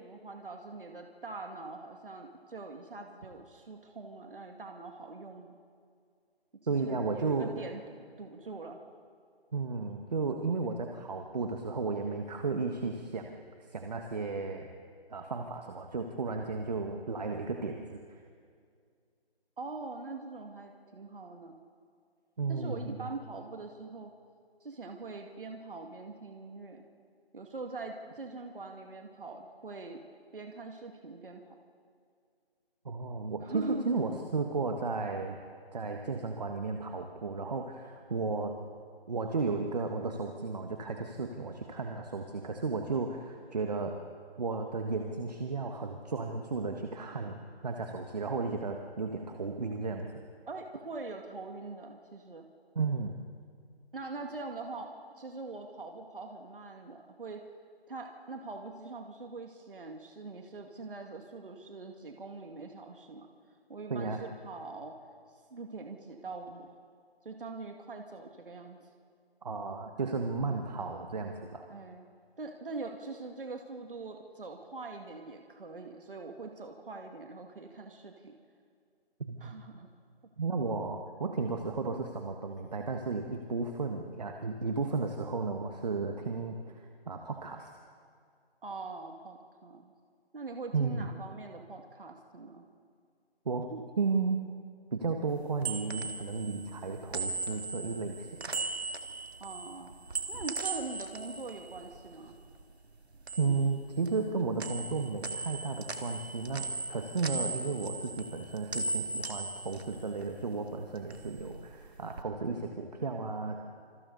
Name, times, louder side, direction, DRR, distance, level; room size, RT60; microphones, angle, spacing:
voice 1, 0.0-5.6 6.6-7.8 8.2-8.8 19.6-21.6 22.5-24.1 24.6-26.8 27.3-30.0 30.3-31.4 33.4-33.9 50.5-52.5 53.9-57.5 57.9-63.3 63.7-65.0 65.5-66.8 67.2-68.9 71.7-72.0 72.4-78.3 79.4-79.9 88.6-89.9 90.3-92.6 99.4-100.0 100.3-102.4, right 3 dB, 55° right, 3 dB, 2.2 m, -43 dB
voice 2, 6.7-7.5 9.5-13.4 13.7-14.7 15.1-18.2 22.4-23.1 32.8-35.4 35.7-38.5 39.1-44.0 44.4-50.1 52.7-53.1 63.9-64.2 69.4-71.7 79.2-79.5 80.4-87.7 90.7-91.1 93.4-94.4 94.9-98.6 103.4-113.6, right 4 dB, 40° right, 3 dB, 1.6 m, -34 dB
sound 1, 95.3-102.6 102.9-104.3 104.6-110.6 110.9-112.2, right 3 dB, 80° right, 2.1 m, -38 dB
27.5 x 27.0 x 4.1 m, 2.2 s
figure-of-eight pair, 170°, 32 cm